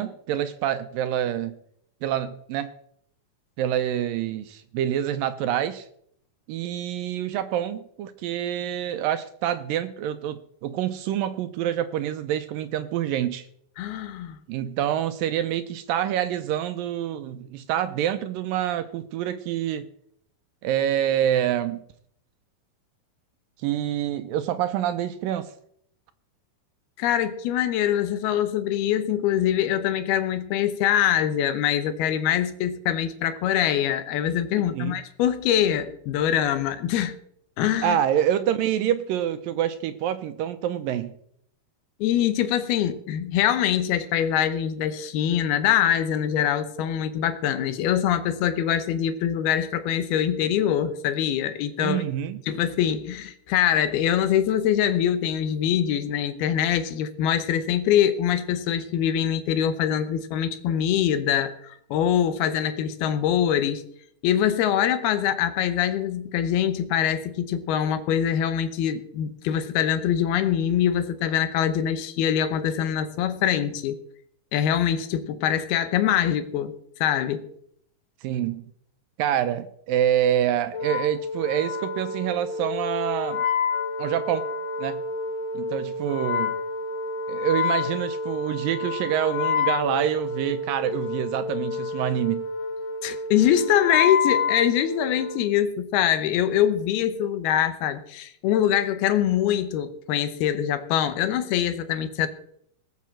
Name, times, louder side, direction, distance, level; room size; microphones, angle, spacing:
voice 1, 0.0-1.6 2.0-2.7 3.6-5.9 6.5-13.5 14.5-19.9 20.6-21.8 23.6-25.5 34.7-35.0 37.8-41.2 51.8-52.4 78.2-78.7 79.2-83.4 84.0-84.4 84.8-85.0 85.5-86.6 87.3-92.5, right 10 dB, 75° right, 2.3 m, -26 dB
voice 2, 13.8-14.4 27.0-37.2 37.6-38.0 42.0-52.0 52.5-63.8 64.2-74.0 74.5-76.7 77.0-77.5 93.0-102.3, left 10 dB, 80° left, 2.9 m, -24 dB
Wind instrument woodwind instrument, 80.7-95.4, left 5 dB, 60° left, 1.8 m, -29 dB
18.5 x 7.4 x 7.5 m
omnidirectional pair, 4.4 m